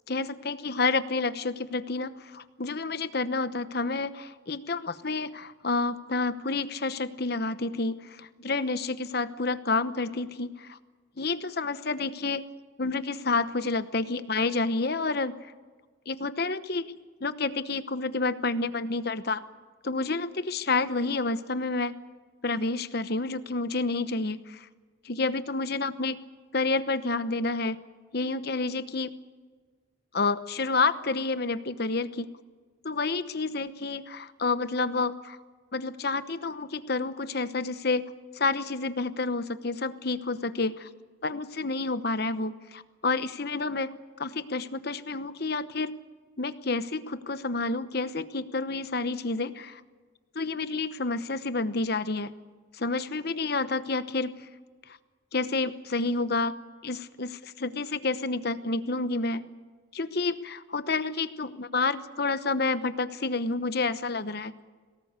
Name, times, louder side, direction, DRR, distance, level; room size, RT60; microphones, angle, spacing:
voice 1, 0.1-10.8 11.2-12.4 12.8-15.3 16.1-16.9 17.2-19.4 19.8-21.9 22.4-24.7 25.0-26.2 26.5-27.8 28.1-29.1 30.1-32.3 32.8-35.4 35.7-40.9 41.2-43.9 44.2-45.9 46.4-49.8 50.3-52.3 52.7-54.3 54.9-55.0 55.3-59.5 59.9-64.6, left 3 dB, 50° left, 13 dB, 1.0 m, -29 dB
23.0 x 18.5 x 8.2 m, 1.4 s
head